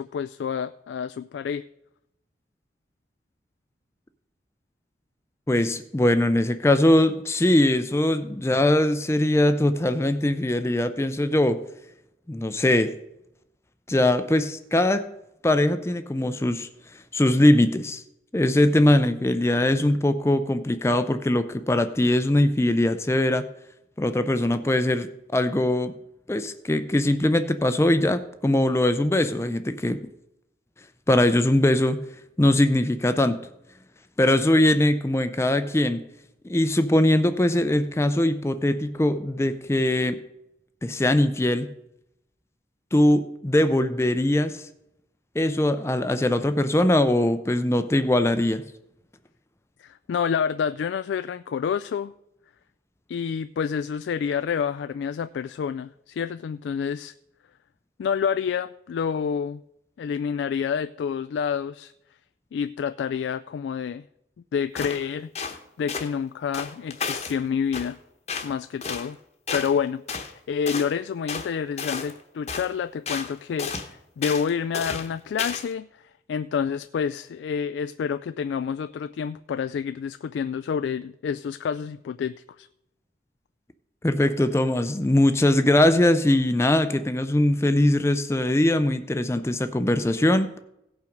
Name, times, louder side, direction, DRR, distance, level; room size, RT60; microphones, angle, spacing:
voice 1, 0.0-1.6 49.8-52.1 53.1-57.1 58.0-59.6 60.0-61.9 62.5-64.0 64.5-65.3 65.8-68.0 68.4-69.2 69.5-82.7, left 7 dB, 85° left, 11 dB, 0.3 m, -28 dB
voice 2, 5.5-11.6 12.3-13.0 13.9-15.1 15.4-16.7 17.1-18.0 18.3-23.4 24.0-25.9 26.3-30.1 31.1-32.0 32.4-33.4 34.2-36.0 36.4-40.2 40.8-41.7 42.9-44.6 45.4-48.6 84.0-90.5, left 1 dB, 15° left, 10 dB, 0.4 m, -21 dB
sound 1, 64.8-65.0 65.4-65.6 65.9-66.1 66.5-67.4 67.7-67.9 68.3-68.5 68.8-69.1 69.5-69.8 70.1-70.3 70.7-70.9 71.3-71.5 71.8-72.2 72.5-72.7 73.1-73.3 73.6-73.9 74.2-74.5 74.7-75.1 75.4-75.7, left 5 dB, 40° left, 1.0 m, -32 dB
16.5 x 5.6 x 5.2 m, 0.85 s
head